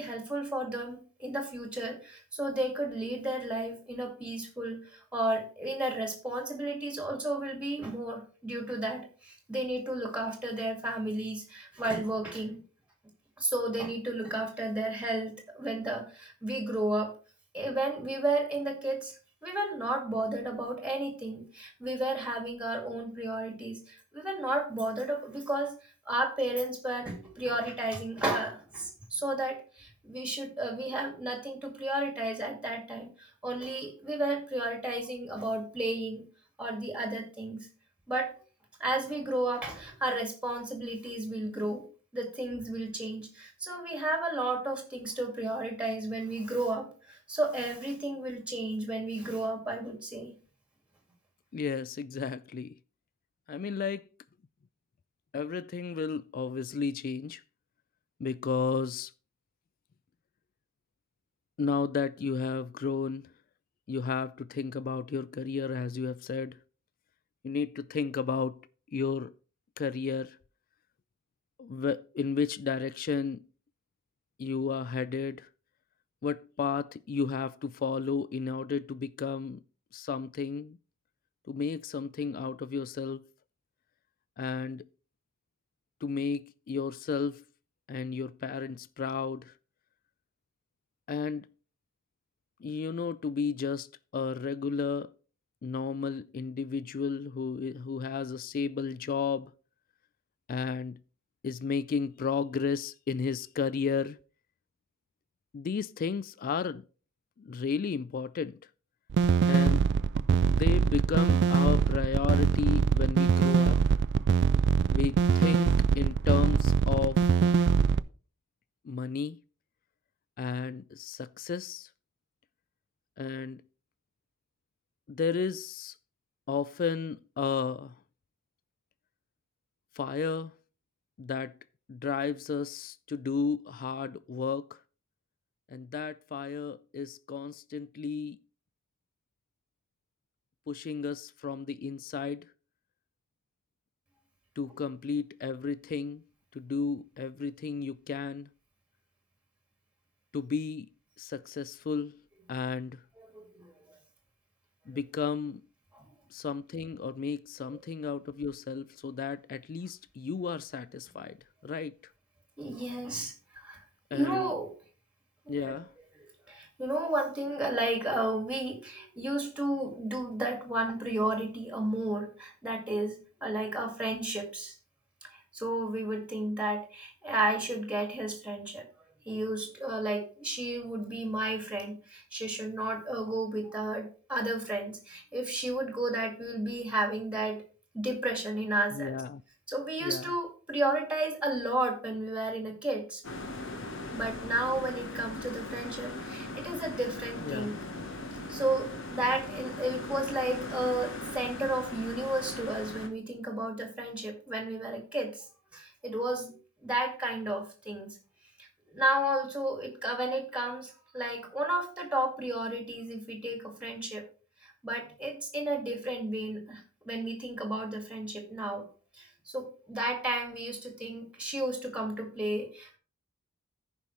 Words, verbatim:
helpful for them in the future, so they could lead their life in a peaceful, or in a responsibilities also will be more due to that. They need to look after their families while working, so they need to look after their health when the we grow up. Eh, when we were in the kids, we were not bothered about anything. We were having our own priorities. We were not bothered ab- because our parents were prioritizing us, so that we should uh, we have nothing to prioritize at that time. Only we were prioritizing about playing or the other things. But as we grow up, our responsibilities will grow, the things will change, so we have a lot of things to prioritize when we grow up. So everything will change when we grow up, I would say. Yes, exactly. I mean, like, everything will obviously change because now that you have grown, you have to think about your career, as you have said. You need to think about your career, wh- in which direction you are headed, what path you have to follow in order to become something, to make something out of yourself, and to make yourself and your parents proud, and you know, to be just a regular normal individual who who has a stable job and is making progress in his career. These things are really important, and they become our priority when we grow up. We think in terms of money and success, and there is often a fire that drives us to do hard work, and that fire is constantly pushing us from the inside to complete everything, to do everything you can to be successful and become something or make something out of yourself, so that at least you are satisfied, right? Yes. you And know yeah. You know, one thing, uh, like uh, we used to do that one priority or more, that is uh, like our friendships. So we would think that I should get his friendship. He used uh, like she would be my friend. She should not uh, go with uh, other friends. If she would go, that we will be having that depression in ourselves. Yeah. So we used Yeah. to prioritize a lot when we were in a kids. But now when it comes to the friendship, it is a different Yeah. thing. So that in, it was like a center of universe to us when we think about the friendship when we were kids. It was that kind of things. Now also it co- when it comes like one of the top priorities if we take a friendship, but it's in a different vein when we think about the friendship now. So that time we used to think she used to come to play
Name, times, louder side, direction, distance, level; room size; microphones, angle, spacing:
voice 1, 0.0-12.6 13.4-17.2 17.5-19.2 19.4-25.7 26.1-36.2 36.6-37.7 38.1-38.4 38.8-41.8 42.1-50.3 153.2-154.0 155.9-156.1 162.6-163.8 164.1-164.7 165.5-165.8 166.5-174.7 175.2-178.8 179.3-187.6 187.9-189.1 189.7-193.2 194.1-197.8 198.5-205.5 205.7-206.5 206.8-208.2 208.6-214.2 214.6-218.9 219.1-219.3 219.5-223.0, right 1 dB, 5° right, 2.0 m, -33 dB
voice 2, 51.5-52.7 53.5-54.0 55.3-57.4 58.2-59.1 61.6-63.3 63.9-66.6 67.4-68.6 68.9-69.3 69.8-70.4 71.6-73.4 74.4-75.5 76.2-79.6 79.9-80.8 81.5-83.3 84.4-84.8 86.0-87.4 87.9-89.5 91.1-91.5 92.6-93.9 94.1-95.1 95.6-99.5 100.5-101.0 101.4-104.2 105.5-106.8 107.4-108.6 109.4-109.9 110.5-113.8 114.9-117.2 118.8-119.4 120.4-121.9 123.2-123.6 125.1-125.9 126.5-127.9 130.0-130.5 131.2-131.5 131.9-134.7 135.7-138.4 140.7-142.5 144.6-146.2 146.5-148.5 150.3-150.9 151.2-152.2 152.5-153.0 154.9-155.6 156.3-161.4 161.6-161.9 164.1-164.5 165.5-165.9 188.9-189.4 190.0-190.3 197.4-197.7, left 5 dB, 40° left, 0.3 m, -33 dB
sound 1, 109.1-118.0, right 6 dB, 55° right, 0.3 m, -23 dB
sound 2, 193.2-203.1, left 2 dB, 60° left, 1.3 m, -39 dB
14.5 x 5.3 x 3.1 m
head